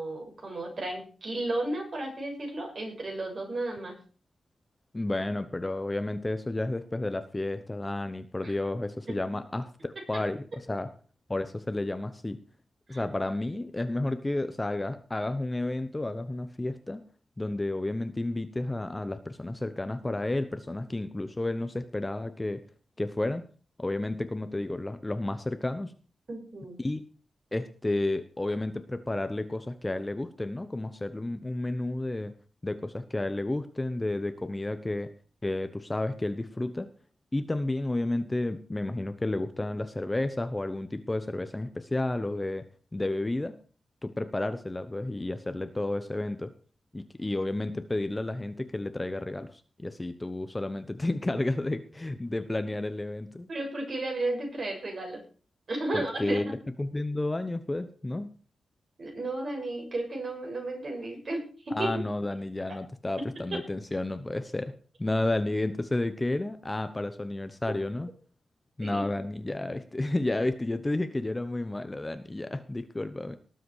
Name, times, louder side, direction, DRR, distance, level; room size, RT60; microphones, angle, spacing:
voice 1, 0.0-3.9 8.4-8.5 12.9-13.0 26.3-26.8 53.5-55.2 55.7-56.5 59.0-62.0 63.5-63.6 68.8-69.1, right 2 dB, 45° right, 1 dB, 6.8 m, -33 dB
voice 2, 4.9-10.9 11.3-12.4 12.9-17.0 17.4-22.6 23.0-23.4 23.8-25.9 26.8-27.0 27.5-32.3 32.6-35.1 35.4-36.9 37.3-42.7 42.9-43.6 44.0-46.5 46.9-53.5 55.9-58.3 61.7-64.7 65.0-68.1 68.8-73.4, left 2 dB, 15° left, 10 dB, 0.9 m, -31 dB
19.0 x 8.0 x 4.8 m, 0.40 s
wide cardioid pair, 130°, 0 cm